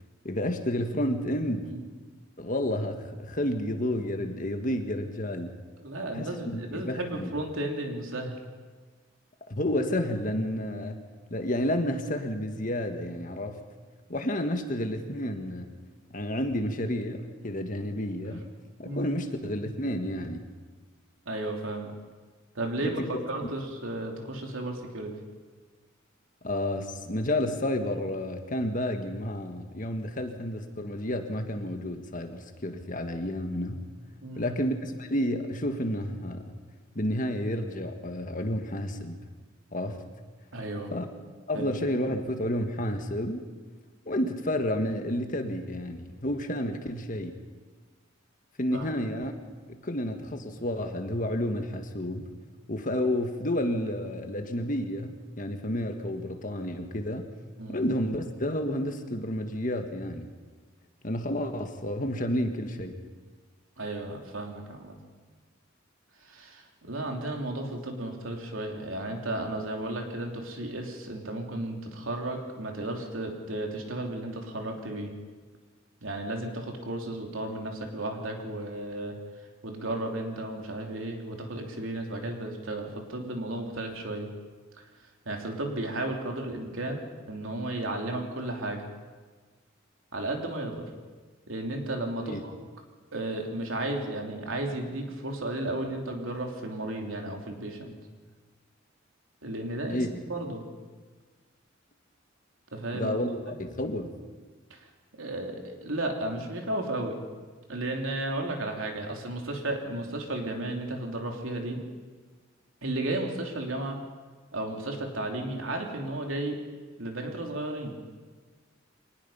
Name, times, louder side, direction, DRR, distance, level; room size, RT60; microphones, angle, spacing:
voice 1, 0.2-1.7 2.4-5.6 6.1-7.3 9.5-11.0 11.3-13.6 14.1-15.7 16.1-18.4 18.8-20.4 22.8-23.1 23.4-23.5 26.4-33.9 34.4-36.5 36.9-39.2 39.7-40.0 40.9-41.0 41.5-43.5 44.1-47.4 48.6-49.3 49.7-52.3 52.7-57.3 57.7-60.3 61.0-63.0 92.2-92.4 99.9-100.1 102.9-104.1, left 1 dB, 40° left, 6 dB, 1.7 m, -30 dB
voice 2, 5.8-8.4 18.8-19.2 21.2-21.9 22.5-25.1 34.2-34.6 40.5-40.9 41.5-41.7 48.7-48.9 57.6-57.8 63.8-65.0 66.2-75.1 76.0-79.2 79.6-84.3 85.2-88.8 90.1-90.8 91.5-92.5 93.1-97.9 99.4-100.0 100.3-100.6 102.7-103.2 103.5-103.6 104.7-104.8 105.2-107.2 107.7-111.8 112.8-114.0 114.5-116.6 117.0-118.0, right 1 dB, 85° right, 2 dB, 3.2 m, -34 dB
24.0 x 19.0 x 5.7 m, 1.4 s
head